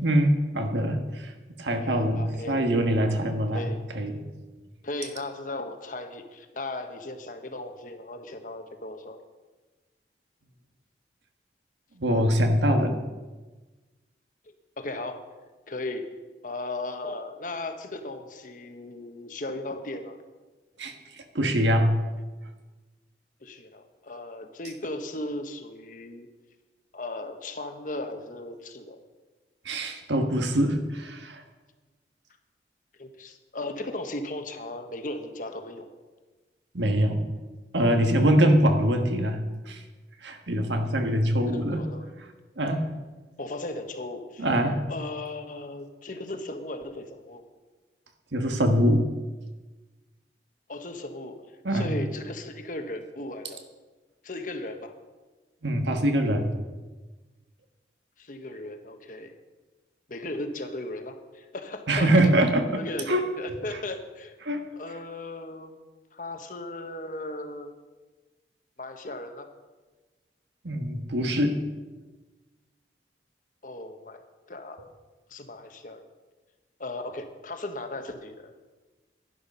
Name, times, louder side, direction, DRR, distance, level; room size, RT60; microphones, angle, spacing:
voice 1, 0.0-1.3 1.6-3.7 3.9-4.2 12.0-12.9 20.8-21.9 29.6-31.4 36.7-37.2 37.7-39.4 39.7-39.8 40.2-41.8 42.6-42.8 44.4-44.8 48.3-49.1 51.6-51.9 55.6-56.6 61.9-63.2 64.4-64.6 70.6-71.6, right 1 dB, 85° right, 5 dB, 1.5 m, -23 dB
voice 2, 1.7-2.6 3.5-3.8 4.8-9.2 14.8-15.2 15.7-16.1 16.4-20.2 23.4-26.3 26.9-29.0 33.0-35.9 41.5-42.1 43.4-44.5 44.9-47.5 50.7-51.4 51.7-53.6 54.2-54.9 58.2-59.3 60.1-62.3 62.7-64.3 64.7-65.8 66.1-67.7 68.8-69.5 73.6-74.2 74.5-74.8 75.3-76.0 76.8-78.5, left 2 dB, 45° left, 6 dB, 1.2 m, -36 dB
11.5 x 11.0 x 5.5 m, 1.3 s
head